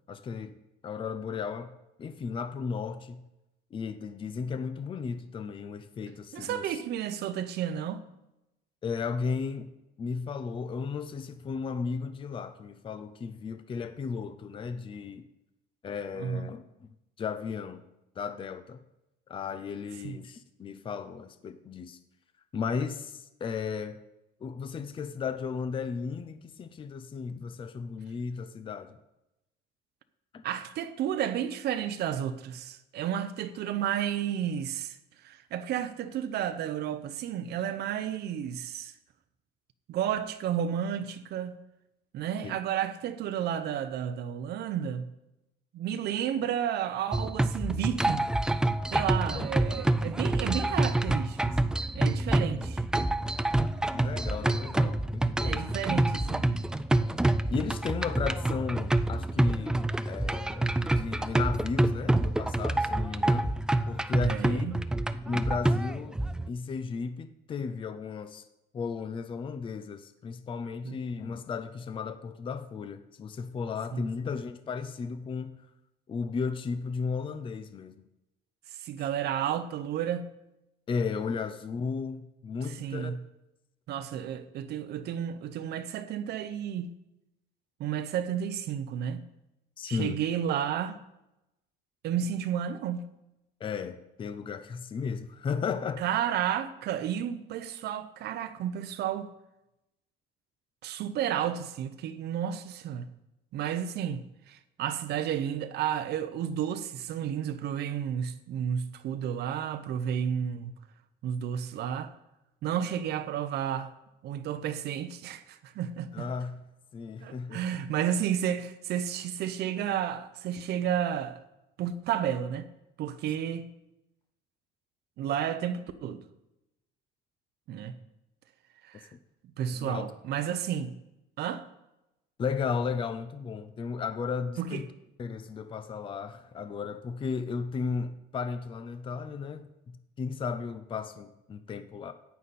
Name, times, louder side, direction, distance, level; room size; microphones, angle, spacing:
voice 1, 0.1-0.6 0.8-1.7 2.0-3.2 3.7-6.8 8.8-9.7 10.0-15.3 15.8-17.8 18.2-18.8 19.3-22.0 22.5-24.0 24.4-29.0 30.3-30.4 42.4-42.6 49.3-49.4 53.9-56.1 57.5-63.6 63.9-64.7 65.3-66.2 66.5-68.4 68.7-75.6 76.1-77.9 80.9-83.2 89.8-90.2 93.6-96.0 116.1-116.6 116.9-117.6 128.9-129.0 129.7-130.1 132.4-134.9 135.2-142.1, left 5 dB, 25° left, 0.6 m, -35 dB
voice 2, 6.3-8.0 16.2-16.5 20.0-20.2 30.4-35.0 35.2-38.9 39.9-41.5 42.1-45.1 45.7-48.3 48.9-52.8 55.4-56.6 64.2-64.8 70.8-71.0 73.9-74.0 78.8-80.3 82.7-83.2 83.9-86.9 87.8-89.3 89.8-91.0 92.0-93.1 96.0-99.3 100.8-103.1 103.5-104.2 104.5-110.7 111.2-112.1 112.6-113.9 114.2-116.3 117.2-121.4 121.8-122.7 123.0-123.7 125.2-126.2 127.7-128.0 128.8-129.1 129.6-131.0 131.4-131.6 134.6-134.8, right 9 dB, 60° right, 0.9 m, -32 dB
sound 1, 47.1-66.5, right 1 dB, 5° right, 0.3 m, -27 dB
14.0 x 9.6 x 4.2 m
cardioid pair, 150°, 19 cm